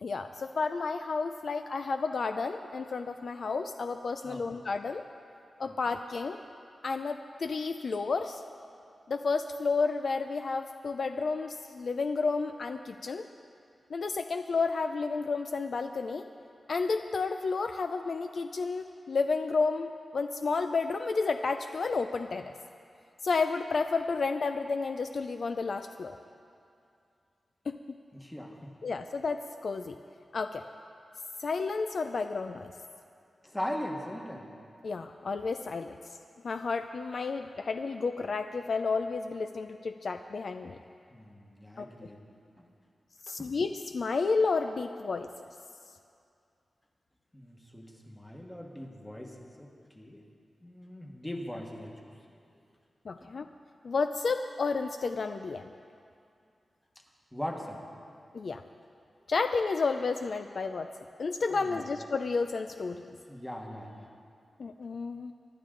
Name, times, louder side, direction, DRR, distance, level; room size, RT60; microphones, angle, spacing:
voice 1, 0.0-5.0 5.6-6.4 6.8-8.4 9.1-13.2 13.9-16.3 16.7-22.5 23.2-26.2 27.7-27.8 28.8-30.0 30.3-30.6 31.4-32.7 34.8-36.0 36.4-40.8 41.8-41.9 43.2-45.3 53.1-53.5 53.8-55.7 58.3-58.6 59.3-60.9 61.2-63.0 64.6-65.3, left 4 dB, 55° left, 7 dB, 0.4 m, -31 dB
voice 2, 28.1-28.7 33.4-34.5 41.1-42.2 42.6-42.7 43.3-43.5 47.3-50.2 50.6-52.2 53.2-53.3 57.3-57.8 61.5-61.9 63.3-64.1, equal, 10° left, 1 dB, 1.4 m, -40 dB
23.5 x 12.0 x 3.8 m, 2.4 s
wide cardioid pair, 165°, 0 cm